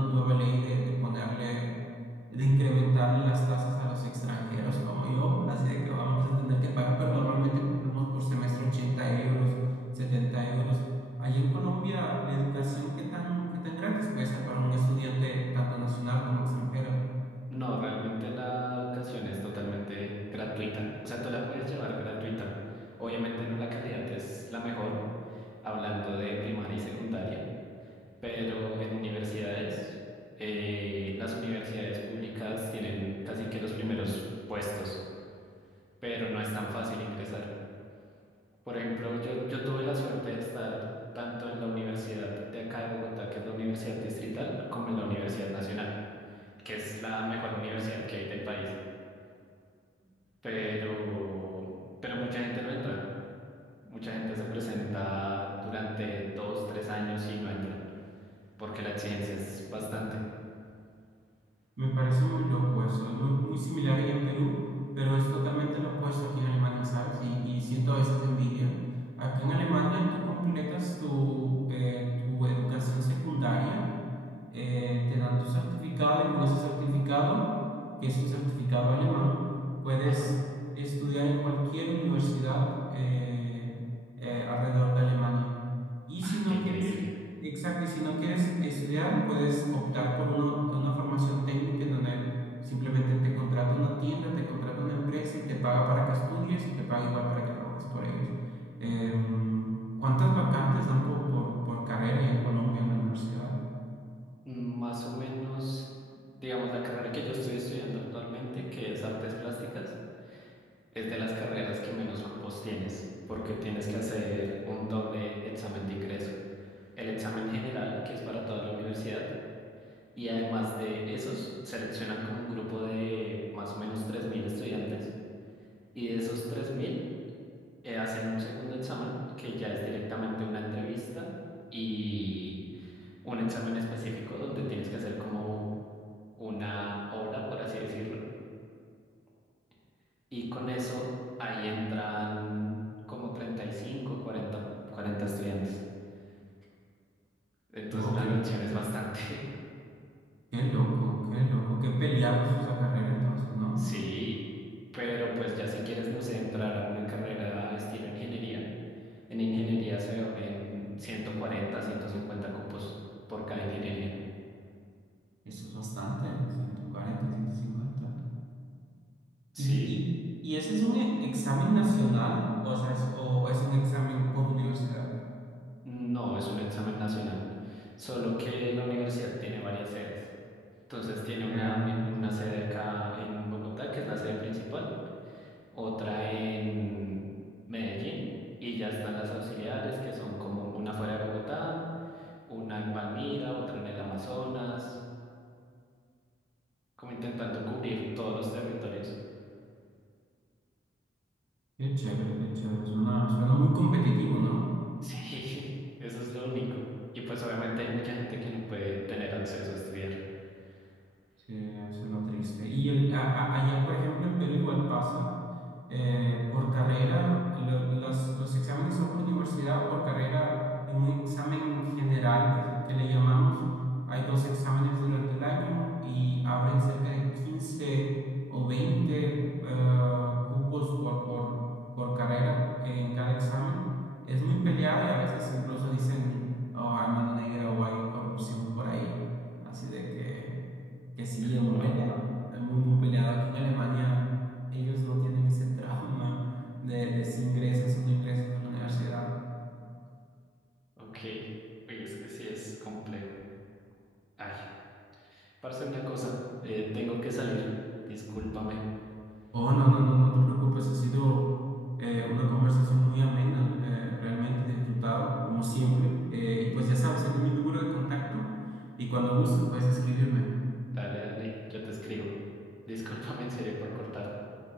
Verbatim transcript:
nueve ley de, de ponerle, de incrementarle las tasas a los extranjeros como yo, así de que vamos a tener que pagar, pero normalmente cumplimos por semestre ochenta euros, setenta euros. Allí en Colombia, la educación, ¿qué tan, qué tan gratis pesa para un estudiante tanto nacional como extranjero? No, realmente la educación es totalmente gratuita. O sea, tú la puedes llevar gratuita. Obviamente no la calidad es la mejor, hablando de primaria y secundaria, pero en universidades, eh, las universidades públicas tienen casi que los primeros puestos, pero no es tan fácil ingresar. Por ejemplo, yo, yo tuve la suerte de estar tanto en la universidad de acá de Bogotá, que es la Universidad Distrital, como en la Universidad Nacional, que es la mejor universidad que hay del país. Pero, pero mucha gente no entra. Mucha gente se presenta durante dos, tres años y no entra, porque la exigencia es bastante. Me parece muy loco eso, es muy, muy similar ahí en Perú, pero es totalmente lo opuesto aquí en Alemania, ¿sabes? Y, y siento a veces envidia. Aquí en Alemania tú completas tu, eh, tu educación secundaria, eh, te dan tu certificado y con ese certificado, que es un certificado alemán, puedes estudiar en cualquier universidad eh, eh, alrededor de Alemania. Y si Qué no quieres, increíble. exacto, si no quieres estudiar, puedes optar por una, una formación técnica en donde simplemente te contrata una tienda, te contrata una empresa y te paga para que estudies y te paga igual para que trabajes por ellos. Eh, ¿Cuántas vacantes dan por, por, por carrera en Colombia en la universidad? Mm, Más o menos, digamos, la carrera que yo estoy estudiando actualmente, que es artes plásticas, es de las carreras que menos cupos tienes, porque tienes que hacer un doble examen de ingreso. El examen general, que es para toda la universidad, y además de esos, seleccionan como un grupo de más o menos tres mil estudiantes, y de esos tres mil eh, hacen un segundo examen, que ya es directamente una entrevista y un examen específico donde tienes que hacer como una obra, por así decirlo. Y con eso ahí entran como treinta y cinco, cuarenta, cuarenta estudiantes. Entonces Ok, la elección es bastante. qué loco, qué loco, qué peleados esa carrera entonces, ¿no? Sí, pero pues ya si quieres, no sé, entrar a una carrera estilo ingeniería, en ingeniería se ven ciento cuarenta, ciento cincuenta cupos por cada ingeniería. Eso es bastante, ciento cuarenta, ciento cincuenta. ¿Y, Sí, y, y ese es un e- examen nacional o, sea, es, o es un examen por universidad? no es un examen nacional, solo que la universidad tiene varias sedes. Entonces tiene una, una sede acá en Bogotá, que es la sede principal, otra en Medellín, y ya están las auxiliares, que son como una fuera de Bogotá, una en Palmira, otra en el Amazonas, como intentando cubrir todos los territorios. Qué chévere, qué chévere. Suena, suena muy competitivo, ¿no? Sí, eso es lo único. Y pues obviamente hay mucha gente que no puede tener acceso a estudiar. Sí, eso es lo triste. Y el- a- a- allá, por ejemplo, en Perú igual pasa, eh, por carrera, lo- los, los exámenes son por universidad, por carrera, en un examen general que, que le llamamos, hay dos exámenes durante el año y abren cerca de quince o veinte eh, cupos por, por, por carrera en cada examen. Es muy peleado y a veces incluso dicen, oh, hay mano negra o hay corrupción por ahí. Así de que, que sí, es muy peleado. Es muy, muy peleado. Aquí en Alemania ellos no tienen ese trauma de, de si ingresas o no ingresas a la universidad. Ok, oye, es que sí es complejo. Ay, para hacer una cosa, eh, tengo que salir, discúlpame. Oh, no, no, no, no te preocupes. Ha sido eh, una conversación muy amena, eh, realmente disfrutado, como siempre. Eh, y pues ya sabes, ese es mi número de contacto y cuando gustes puedes escribirme. Dale, dale, yo te escribo. Discúlpame en serio por cortar.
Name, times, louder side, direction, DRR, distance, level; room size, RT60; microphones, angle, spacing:
voice 1, 0.0-1.7 2.3-9.6 10.0-10.8 11.2-17.0 61.8-64.6 65.0-68.8 69.2-73.9 74.5-77.6 78.0-79.5 79.8-80.4 80.8-83.8 84.2-85.5 86.1-86.9 87.4-92.3 92.6-98.3 98.8-103.6 147.9-148.4 148.7-148.8 150.5-153.9 165.5-168.2 169.6-170.1 170.4-175.2 181.5-182.5 201.8-204.7 211.5-215.3 215.9-220.6 220.9-223.7 224.1-228.1 228.5-231.6 232.0-233.9 234.2-236.5 236.7-239.2 239.6-240.6 241.2-244.2 244.7-246.4 246.8-249.4 259.5-261.5 262.0-268.6 269.0-270.6, right 1 dB, 60° right, -2 dB, 0.6 m, -29 dB
voice 2, 17.5-25.0 25.3-27.4 28.2-29.9 30.4-34.2 34.5-35.0 36.0-37.5 38.7-40.8 41.1-45.9 46.6-48.7 50.4-51.7 52.0-53.0 53.8-57.8 58.6-60.2 80.1-80.3 86.2-87.1 104.5-105.9 106.4-109.9 110.2-110.5 110.9-113.0 113.3-116.3 116.6-116.7 117.0-119.2 120.2-125.1 125.9-127.0 127.8-131.3 131.7-135.7 136.4-138.2 140.3-141.0 141.4-142.8 143.1-145.8 147.7-149.5 153.8-154.4 154.9-158.6 159.3-162.9 163.3-164.1 169.5-169.9 175.8-180.2 180.9-184.9 185.2-187.2 187.7-188.3 188.6-195.0 197.0-199.1 205.0-205.7 206.0-206.8 207.1-210.2 234.7-234.8 241.5-241.9 251.0-251.4 251.9-253.3 254.4-254.7 255.3-257.7 258.1-258.8 270.9-272.3 272.9-274.3, equal, ahead, -7 dB, 0.6 m, -35 dB
4.0 x 2.8 x 3.3 m, 2.2 s
head